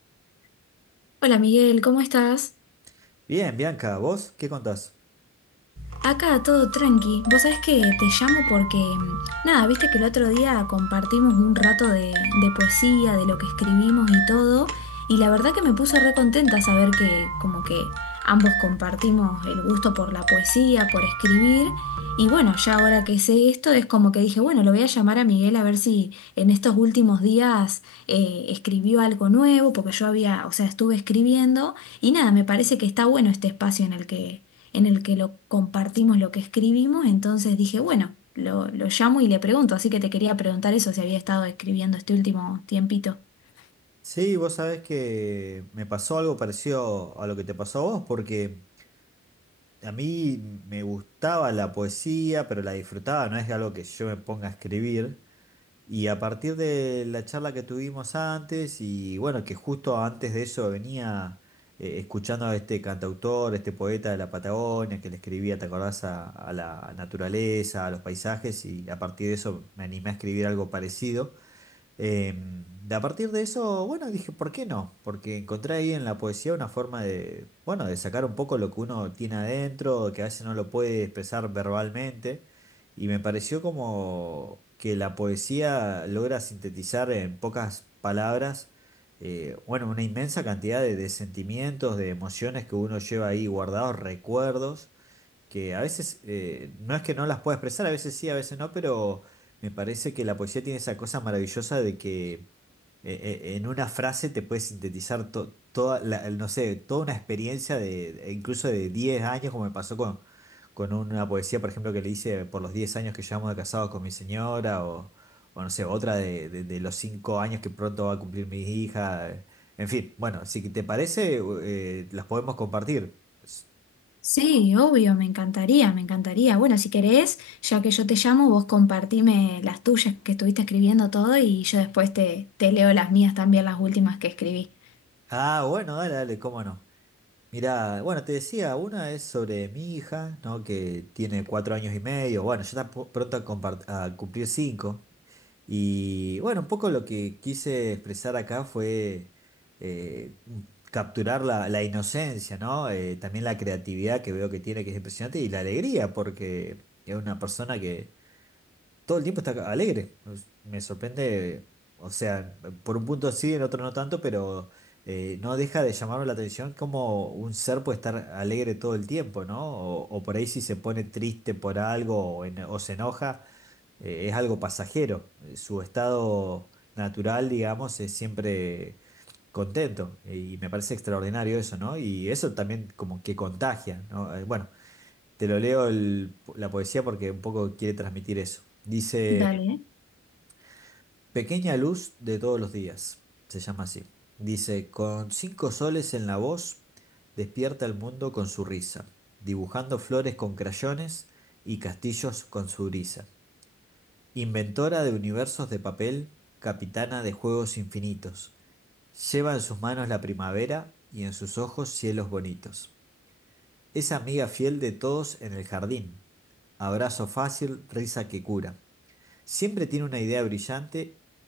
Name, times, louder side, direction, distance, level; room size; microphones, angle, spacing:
voice 1, 1.2-2.5 6.0-9.2 9.4-17.9 18.2-21.8 22.2-27.8 28.1-34.4 34.7-43.2 124.2-134.7 189.3-189.8, left 7 dB, 80° left, 0.3 m, -21 dB
voice 2, 3.3-4.9 44.0-48.6 49.8-55.2 55.9-61.3 61.8-82.4 83.0-88.6 89.2-94.8 95.5-99.3 99.6-102.4 103.0-115.1 115.6-119.4 119.8-123.1 123.5-123.6 135.3-136.8 137.5-145.0 145.3-145.4 145.7-149.3 149.8-150.7 150.9-156.8 157.1-158.1 159.1-160.4 160.7-161.6 162.0-173.7 174.0-176.6 177.0-179.2 179.5-185.1 185.4-188.6 188.9-189.5 190.6-191.0 191.3-193.1 193.5-194.0 194.4-196.7 197.4-199.0 199.4-201.2 201.7-203.2 204.3-206.3 206.6-208.5 209.2-212.9 213.9-216.2 216.8-218.7 219.5-221.0, right 2 dB, 15° right, 0.5 m, -30 dB
sound 1, 5.8-23.0, right 6 dB, 60° right, 1.0 m, -27 dB
7.0 x 6.9 x 3.5 m
head